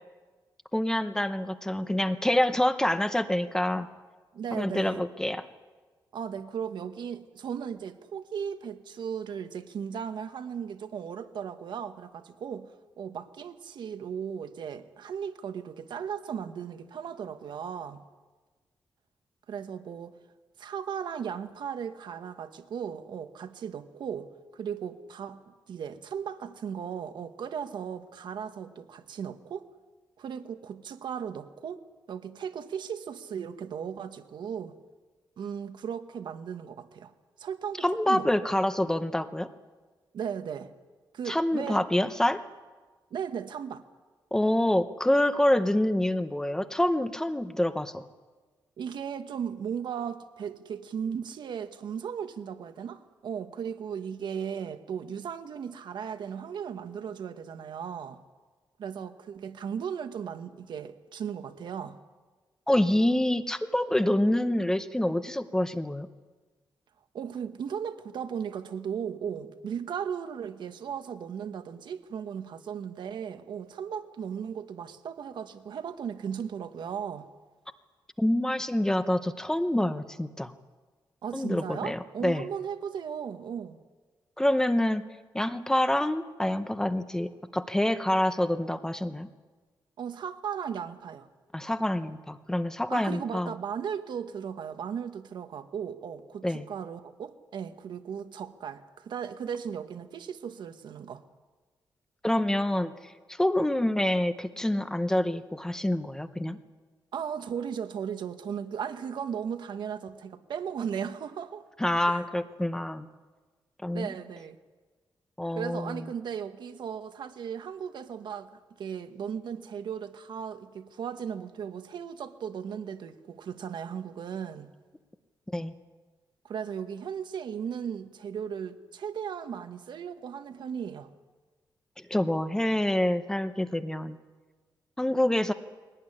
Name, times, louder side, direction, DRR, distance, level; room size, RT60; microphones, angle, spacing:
voice 1, 0.7-3.9 4.5-5.4 37.8-39.5 41.3-42.4 44.3-48.0 62.7-66.1 78.2-80.5 81.3-82.5 84.4-85.0 85.3-89.3 91.5-93.5 96.4-96.7 102.2-106.6 111.8-113.1 113.8-114.1 115.4-116.1 125.5-125.7 132.1-134.2 135.0-135.5, left 1 dB, 5° left, 9 dB, 0.8 m, -27 dB
voice 2, 4.3-5.0 6.1-12.7 13.0-18.0 19.5-20.1 20.6-29.7 30.2-31.8 32.1-34.7 35.4-37.1 37.4-38.5 40.1-40.7 41.1-41.8 43.1-43.8 48.8-58.2 58.8-62.0 67.1-77.3 81.2-83.8 90.0-91.3 92.9-101.2 107.1-111.7 112.1-112.2 113.9-114.6 115.5-124.7 126.4-131.1, right 7 dB, 70° right, 9 dB, 1.3 m, -36 dB
21.5 x 18.0 x 9.9 m, 1.3 s
wide cardioid pair, 175°, 8 cm